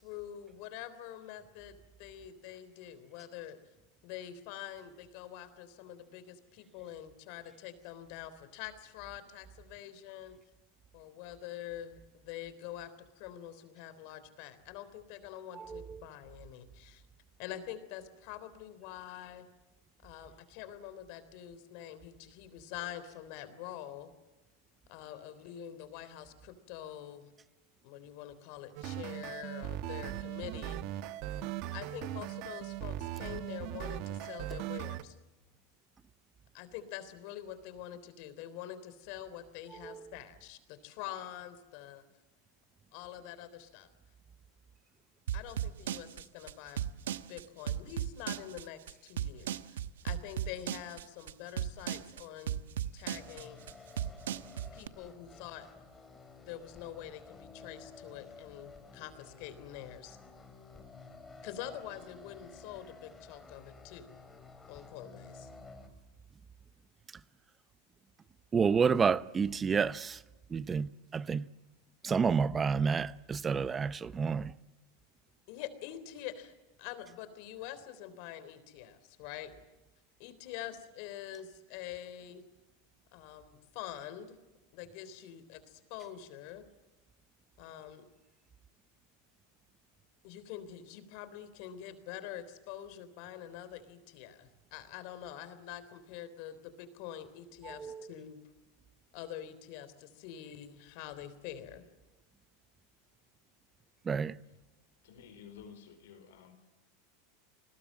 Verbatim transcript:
through whatever method they, they do, whether they find, they go after some of the biggest people and try to take them down for tax fraud, tax evasion, or whether they go after criminals who have large bank. I don't think they're gonna want to buy any. And I think that's probably why, um, I can't remember that dude's name, he, he resigned from that role uh, of leading the White House crypto, what do you want to call it, chair of their committee. I think most of those folks came there wanting to sell their wares. I think that's really what they wanted to do. They wanted to sell what they have stashed, the Trons, the all of that other stuff. I don't think the U S is going to buy Bitcoin, at least not in the next two years. I think they have some better sites on tagging people who thought there was no way they could be traced to it and confiscating theirs. Because otherwise they wouldn't have sold a big chunk of it too on Coinbase. Well, what about E T Fs? You think? I think some of them are buying that instead of the actual coin. Yeah, E T F, I don't, but the U S isn't buying E T Fs, right? E T Fs is a um, fund that gets you exposure. Um, you can get, you probably can get better exposure buying another E T F. I, I don't know. I have not compared the, the Bitcoin E T Fs to other E T Fs to see how they fare. Right. To me, you lose your um,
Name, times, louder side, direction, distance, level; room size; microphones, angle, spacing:
voice 1, 0.0-3.6 4.0-10.4 10.9-17.0 17.4-19.5 20.0-24.1 24.9-27.3 27.8-31.0 31.7-35.2 36.5-42.0 42.9-43.9 45.3-46.8 47.3-49.8 50.0-52.6 52.9-53.6 54.7-55.7 56.5-60.2 61.4-64.1 64.7-65.5 75.5-79.5 80.2-82.4 83.1-84.4 84.7-86.7 87.6-88.1 90.2-98.4 99.1-101.8, left 11 dB, 60° left, 3.6 m, -46 dB
voice 2, 15.5-16.0 39.8-40.1 68.5-70.2 70.5-71.5 72.0-74.5 97.6-98.1 104.0-104.4, right 6 dB, 20° right, 0.8 m, -30 dB
sound 1, 28.8-35.0, right 13 dB, 55° right, 1.3 m, -39 dB
sound 2, 45.3-54.9, right 10 dB, 90° right, 1.1 m, -36 dB
sound 3, 53.1-65.9, left 4 dB, 15° left, 3.9 m, -53 dB
voice 3, 105.0-106.5, left 7 dB, 80° left, 4.8 m, -52 dB
29.5 x 20.5 x 7.6 m
supercardioid pair, 125°, 0 cm